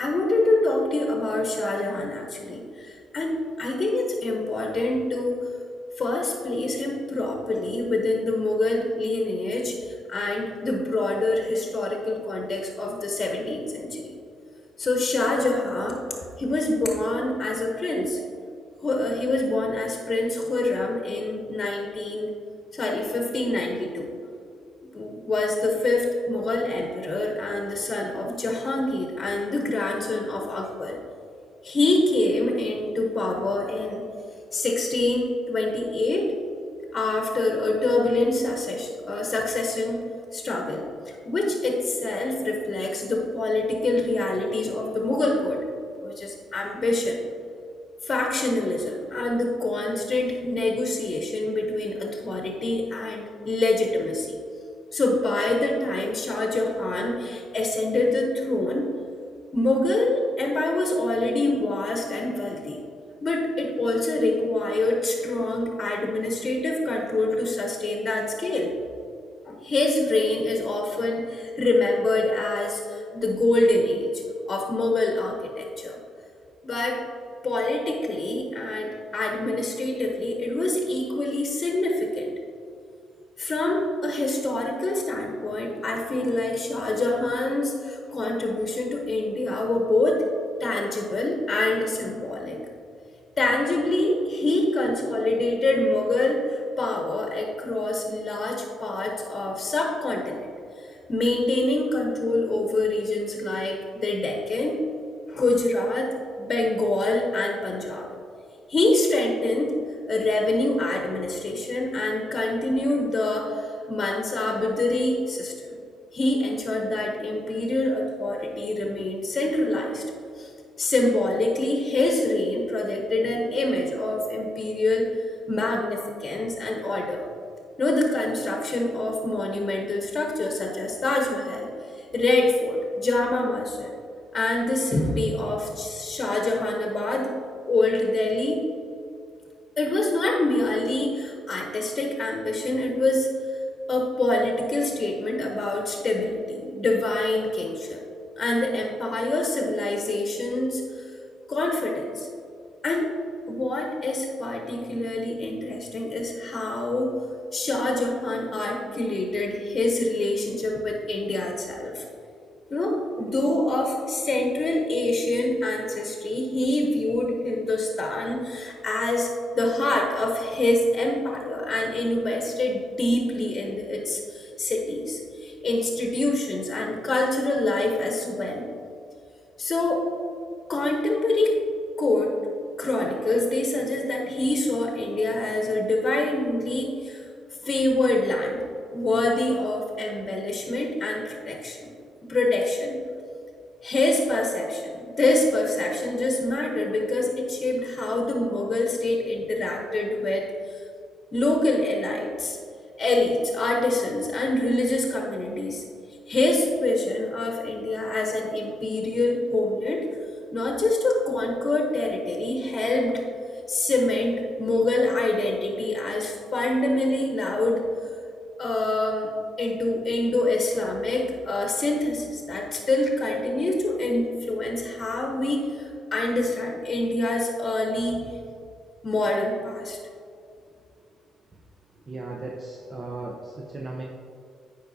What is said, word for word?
I wanted to talk to you about Shah Jahan actually. And I think it's important to first place him properly within the Mughal lineage and the broader historical context of the seventeenth century. So Shah Jahan, he was born as a prince. Hu- uh, He was born as Prince Khurram in nineteen, sorry, fifteen ninety-two. Was the fifth Mughal emperor and the son of Jahangir and the grandson of Akbar. He came into power in sixteen twenty-eight after a turbulent succession, uh, succession struggle, which itself reflects the political realities of the Mughal court, which is ambition, factionalism, and the constant negotiation between authority and legitimacy. So, by the time Shah Jahan ascended the throne, Mughal empire was already vast and wealthy, but it also required strong administrative control to sustain that scale. His reign is often remembered as the golden age of Mughal architecture. But politically and administratively, it was equally significant. From a historical standpoint, I feel like Shah Jahan's contribution to India were both tangible and symbolic. Tangibly, he consolidated Mughal power across large parts of subcontinent, maintaining control over regions like the Deccan, Gujarat, Bengal, and Punjab. He strengthened revenue administration and continued the Mansabdari system. He ensured that imperial authority remained centralized. Symbolically, his reign projected an image of imperial magnificence and order. You know, the construction of monumental structures such as Taj Mahal, Red Fort, Jama Masjid, and the city of Shah Jahanabad, Old Delhi, it was not merely artistic ambition, it was a political statement about stability, divine kingship, and the empire civilization's confidence. And what is particularly interesting is how Shah Jahan articulated his relationship with India itself. You know, though of Central Asian ancestry, he viewed Hindustan as the heart of his empire and invested deeply in its cities, institutions, and cultural life as well. So, contemporary court chronicles they suggest that he saw India as a divinely favored land, worthy of embellishment and protection. Protection. His perception, this perception just mattered because it shaped how the Mughal state interacted with local elites, elites, artisans, and religious communities. His vision of India as an imperial homeland, not just a conquered territory, helped cement Mughal identity as fundamentally loud um, into Indo-Islamic uh, synthesis that still continues to influence how we understand India's early modern past. Yeah, that's uh, such an amazing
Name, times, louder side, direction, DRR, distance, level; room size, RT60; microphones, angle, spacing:
voice 1, 0.0-5.4 6.0-14.2 14.8-16.0 16.4-18.2 18.8-22.3 22.7-24.1 24.9-31.0 31.6-34.0 34.5-36.3 36.9-40.0 40.3-45.6 46.0-47.2 48.0-54.4 54.9-58.9 59.5-62.8 63.2-68.7 69.5-74.2 74.5-76.0 76.6-77.0 77.4-82.3 83.4-90.2 90.6-92.6 93.4-100.5 101.1-104.8 105.3-106.1 106.4-108.1 108.7-109.8 110.1-115.8 116.1-120.0 120.4-120.5 120.8-127.2 127.8-131.7 132.0-133.9 134.3-137.3 137.7-138.6 139.8-143.3 143.9-148.0 148.4-151.0 151.5-152.3 152.8-153.1 153.5-157.1 157.5-162.0 162.7-169.3 169.5-178.7 179.6-180.0 180.7-181.6 182.0-182.4 182.8-187.2 187.6-188.6 188.9-191.9 192.3-193.0 193.8-200.8 201.3-202.6 203.0-205.8 206.3-210.1 210.5-213.2 213.7-217.9 218.6-219.3 219.6-228.4 229.0-230.0, left 2 dB, 35° left, 1 dB, 0.9 m, -25 dB
voice 2, 232.1-234.0, right 2 dB, 35° right, -1 dB, 0.7 m, -36 dB
9.1 x 4.8 x 2.7 m, 2.4 s
cardioid pair, 90°, 0 cm